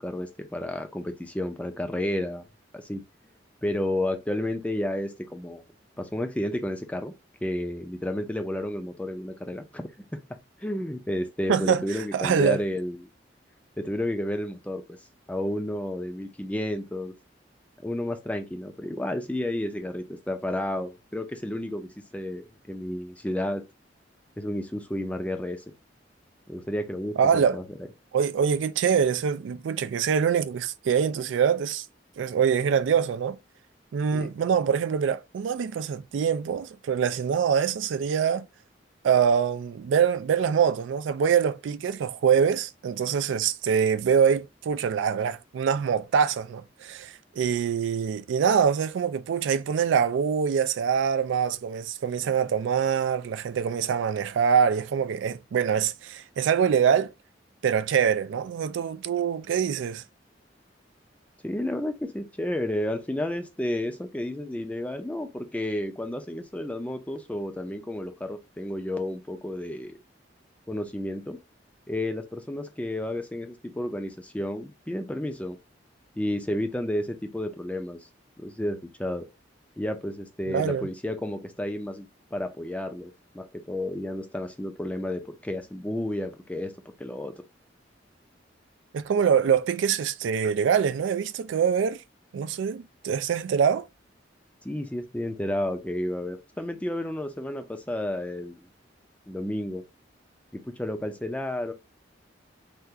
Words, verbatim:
carro este para competición, para carrera, así. Pero actualmente ya este como pasó un accidente con ese carro que literalmente le volaron el motor en una carrera. Este, pues le tuvieron que cambiar ¡Hala! el, le tuvieron que cambiar el motor, pues, a uno de mil quinientos, uno más tranquilo, pero igual sí, ahí ese carrito está parado. Creo que es el único que existe en mi ciudad. Es un Isuzu I-Mark R S. Me gustaría que lo busques y lo ¡Hala! puedas ver ahí. Oye, oye, qué chévere, eso, pucha, que sea el único que, es- que hay en tu ciudad, es, es- oye, es grandioso, ¿no? Mm, Sí. bueno, por ejemplo, mira, uno de mis pasatiempos relacionado a eso sería am, ver, ver las motos, ¿no? O sea, voy a los piques los jueves, entonces este, veo ahí, pucha, la- la- unas motazas, ¿no? Y, y nada, o sea, es como que, pucha, ahí ponen la bulla, se arma, se comienz- comienzan a tomar, la gente comienza a manejar, y es como que, eh, bueno, es, es algo ilegal, pero chévere, ¿no? O sea, ¿tú, tú qué dices? Sí, la verdad que sí es chévere. Al final, este, eso que dices de ilegal, no, porque cuando hacen eso de las motos o también como los carros que tengo yo un poco de conocimiento, eh, las personas que hacen ese tipo de organización piden permiso y se evitan de ese tipo de problemas. No sé si has escuchado. Y ya, pues, este, la Claro. policía como que está ahí más para apoyarlos, más que todo, y ya no están haciendo el problema de por qué hacen bulla, por qué esto, por qué lo otro. Es como lo- los piques este, legales, ¿no? He visto que va a haber, no sé, ¿te estás enterado? Sí, sí, estoy enterado que iba a haber. Justamente iba a haber uno la semana pasada, el domingo, y pucha, lo cancelaron.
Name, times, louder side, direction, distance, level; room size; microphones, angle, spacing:
voice 1, 0.0-2.4 2.7-3.0 3.6-5.6 6.0-7.1 7.4-10.2 10.6-13.1 13.8-14.8 15.3-17.1 17.8-23.6 24.4-25.6 26.5-27.6 34.1-34.3 61.4-69.9 70.7-71.4 71.9-75.6 76.2-78.0 78.4-79.3 79.8-86.7 87.0-87.4 94.6-98.6 99.3-99.8 100.5-101.7, left 1 dB, 10° left, 0.4 m, -31 dB
voice 2, 11.5-12.6 27.2-27.6 28.1-31.9 32.2-33.4 33.9-38.4 39.0-57.1 57.6-60.0 80.5-80.9 88.9-92.0 92.3-93.9, right 7 dB, 85° right, 0.3 m, -24 dB
3.5 x 2.3 x 2.7 m
head